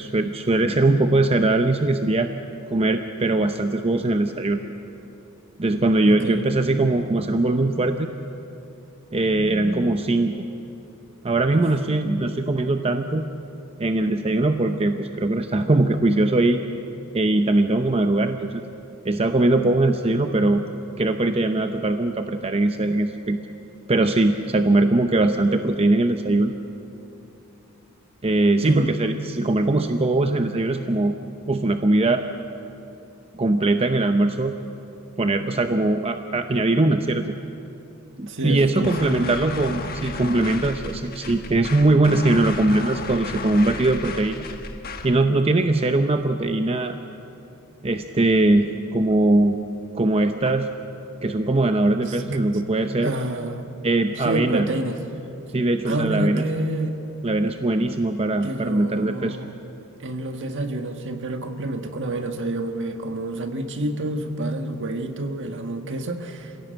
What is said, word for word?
Suele, suele ser un poco desagradable eso que sería comer, pero bastantes huevos en el desayuno. Entonces cuando yo, yo empecé así como, como a hacer un volumen fuerte, eh, eran como cinco. Ahora mismo no estoy, no estoy comiendo tanto en el desayuno porque pues creo que no estaba como que juicioso ahí eh, y también tengo que madrugar, entonces estaba comiendo poco en el desayuno, pero creo que ahorita ya me va a tocar como que apretar en ese, en ese aspecto. Pero sí, o sea, comer como que bastante proteína en el desayuno. Eh, sí, porque hacer, comer como cinco huevos en el desayuno es como uf, una comida completa en el almuerzo, poner, o sea, como a, a añadir una, ¿cierto? Sí, y eso complementarlo con, si complementas, o sea, si tienes un muy buen desayuno, lo complementas con, con un batido de proteína. Y no, no tiene que ser una proteína este, como, como estas que son como ganadores de peso, sino que puede ser eh, sí, avena. Proteínas. Sí, de hecho, ah, la avena, la avena es buenísima para, para aumentar de peso. En los desayunos siempre lo complemento con avena, o sea, digamos, me como un sandwichito, su pan, su huevito, el jamón, queso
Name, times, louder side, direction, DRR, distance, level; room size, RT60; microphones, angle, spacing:
voice 1, 0.0-2.3 2.7-4.6 5.6-8.1 9.1-10.5 11.2-13.2 13.8-16.6 17.1-18.6 19.0-23.4 23.9-26.5 28.2-31.1 31.5-32.2 33.3-34.5 35.2-37.3 38.2-44.5 45.0-46.9 47.8-49.6 49.9-50.7 51.2-53.1 53.8-54.7 55.5-56.4 57.2-59.4, right 2 dB, 30° right, 7 dB, 0.7 m, -21 dB
voice 2, 6.1-6.4 11.5-11.7 28.6-28.9 38.3-39.5 52.0-52.2 53.0-53.7 54.1-55.0 55.8-57.0 58.4-59.5 60.0-66.5, right 1 dB, 60° right, 6 dB, 1.6 m, -28 dB
sound 1, 38.8-45.2, left 3 dB, 45° left, 1.3 m, -34 dB
27.0 x 17.0 x 7.9 m, 2.9 s
head